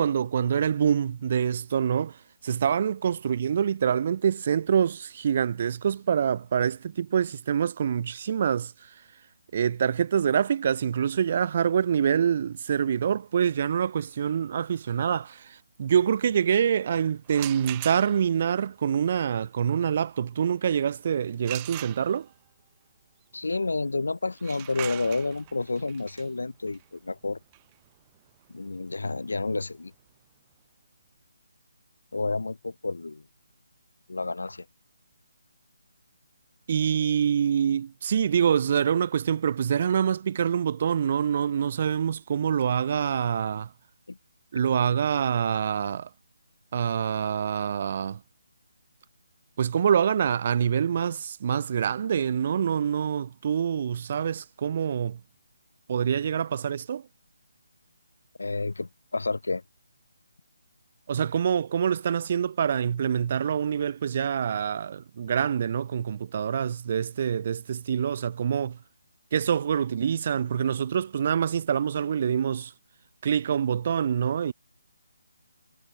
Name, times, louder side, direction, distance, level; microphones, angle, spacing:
voice 1, 0.0-2.2 2.4-8.7 9.5-22.3 36.7-43.7 44.5-46.1 46.7-48.2 49.6-55.2 55.9-57.0 61.1-68.8 69.3-72.7 73.2-74.5, right 8 dB, 40° right, 0.7 m, -26 dB
sound 1, 17.2-18.4 21.4-22.5 24.3-30.0, right 21 dB, 20° right, 2.2 m, -42 dB
voice 2, 23.3-27.4 28.5-29.9 32.1-33.2 34.1-34.7 44.1-44.2 58.4-59.6, left 3 dB, 80° left, 2.4 m, -30 dB
figure-of-eight pair, 160°, 0 cm